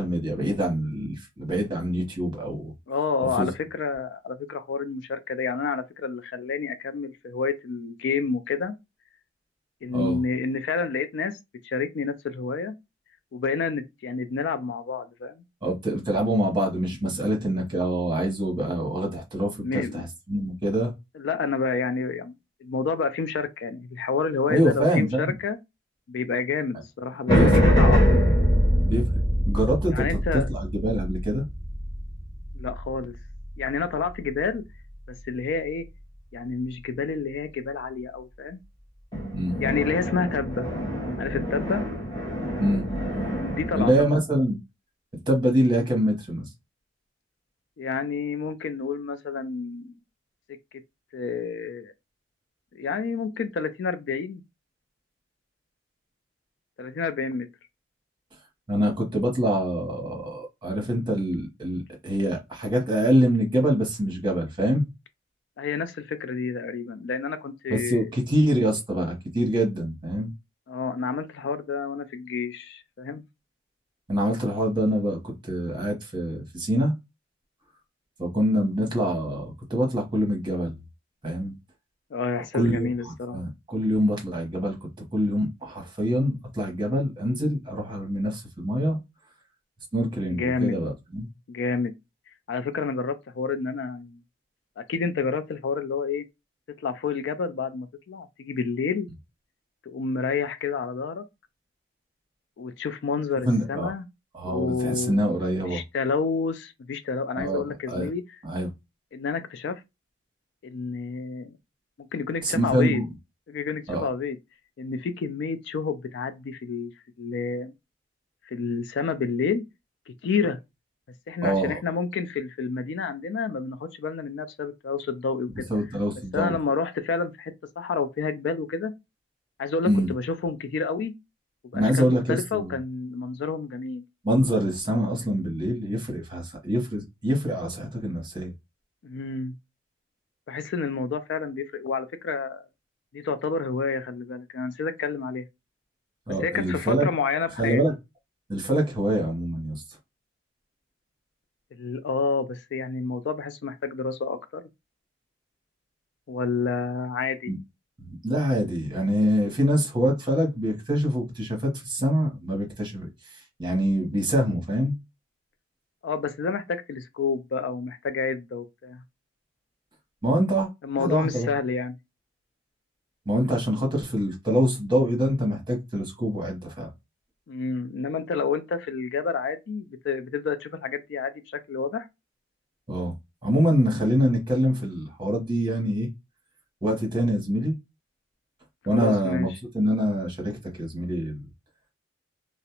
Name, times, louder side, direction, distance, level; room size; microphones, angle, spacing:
voice 1, 0.0-2.7 3.4-3.5 9.9-10.2 15.6-20.9 24.5-25.4 27.3-28.2 28.8-29.0 29.4-30.1 30.3-31.4 39.3-39.6 42.6-42.8 43.7-44.6 45.3-46.4 58.7-64.9 67.7-70.3 74.1-76.9 78.2-80.8 81.2-81.5 82.5-89.0 89.9-91.3 103.4-103.9 104.3-105.8 107.4-108.1 108.4-108.7 112.4-113.1 113.9-114.1 121.4-121.8 125.7-126.6 129.9-130.1 131.7-132.7 134.2-138.5 146.3-147.1 147.6-147.9 148.5-149.8 157.5-157.6 158.0-163.1 163.6-164.9 170.2-170.7 171.0-171.5 173.3-176.9 182.9-183.1 183.4-186.1 186.8-187.7 188.9-191.5, equal, 25° right, 1.0 m, -25 dB
voice 2, 2.9-8.7 9.8-11.3 11.6-12.7 13.3-15.4 19.6-20.0 21.1-22.3 22.6-25.6 26.1-28.0 29.9-30.5 32.5-33.2 33.6-34.6 35.1-35.8 36.3-38.6 39.6-40.7 41.2-41.8 43.3-43.9 47.8-49.9 51.1-51.9 52.7-54.4 56.8-57.5 65.6-68.1 70.7-73.2 82.1-83.4 90.3-90.8 91.5-91.9 92.5-94.2 94.8-96.2 96.8-99.1 99.8-101.2 102.6-104.0 104.5-105.2 105.7-108.2 109.1-109.8 110.6-111.5 112.0-113.0 113.5-114.4 114.8-116.9 117.2-117.7 118.5-119.6 120.2-120.6 121.3-125.7 126.3-128.9 129.6-131.1 131.7-134.0 139.0-139.5 140.5-142.7 143.1-145.4 146.4-147.8 151.7-154.6 156.3-157.5 166.0-169.0 170.8-172.0 177.5-182.1 188.9-189.5, left 5 dB, 65° left, 0.3 m, -29 dB
sound 1, 27.3-33.8 39.1-44.0, equal, 20° left, 0.8 m, -24 dB
2.4 x 2.0 x 2.8 m
head